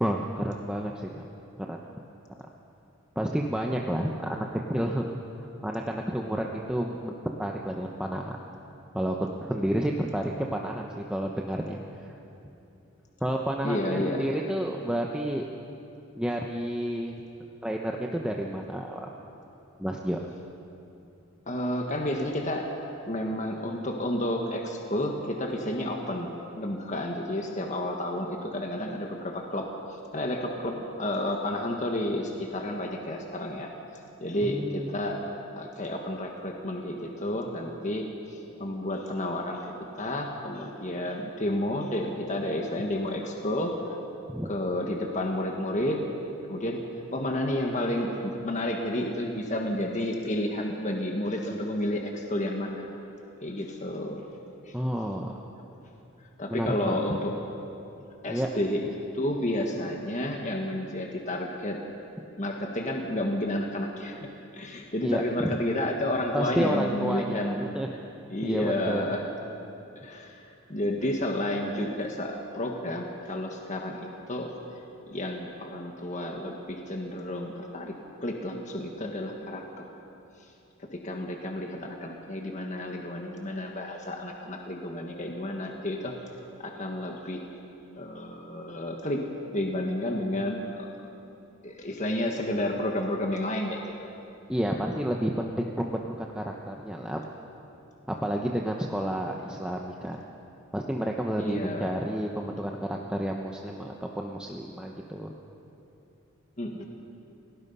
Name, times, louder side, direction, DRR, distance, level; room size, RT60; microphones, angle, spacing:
voice 1, 0.0-1.2 1.6-1.8 3.2-5.2 5.6-7.1 7.4-8.4 8.9-12.1 13.2-15.5 16.2-17.1 17.6-19.1 19.8-20.2 34.4-34.9 44.3-44.5 54.7-55.4 56.5-57.0 58.3-58.5 65.0-65.6 66.3-67.9 68.4-69.1 94.5-97.2 98.2-100.2 100.7-105.3, equal, 5° right, 0 dB, 0.9 m, -30 dB
voice 2, 13.6-14.4 21.5-22.7 23.1-26.3 26.5-33.7 34.2-35.2 35.6-44.0 44.5-46.1 46.5-46.8 47.1-52.9 53.4-54.3 54.6-54.7 56.4-57.3 58.2-61.8 62.4-64.3 64.5-67.6 68.3-69.3 69.9-70.4 70.7-74.5 75.1-77.9 78.2-79.9 80.8-86.1 86.6-87.4 87.9-89.2 89.5-90.9 91.6-93.9 101.4-102.0 106.6-106.8, left 1 dB, 35° left, 2 dB, 1.5 m, -31 dB
29.0 x 18.5 x 5.5 m, 2.8 s
head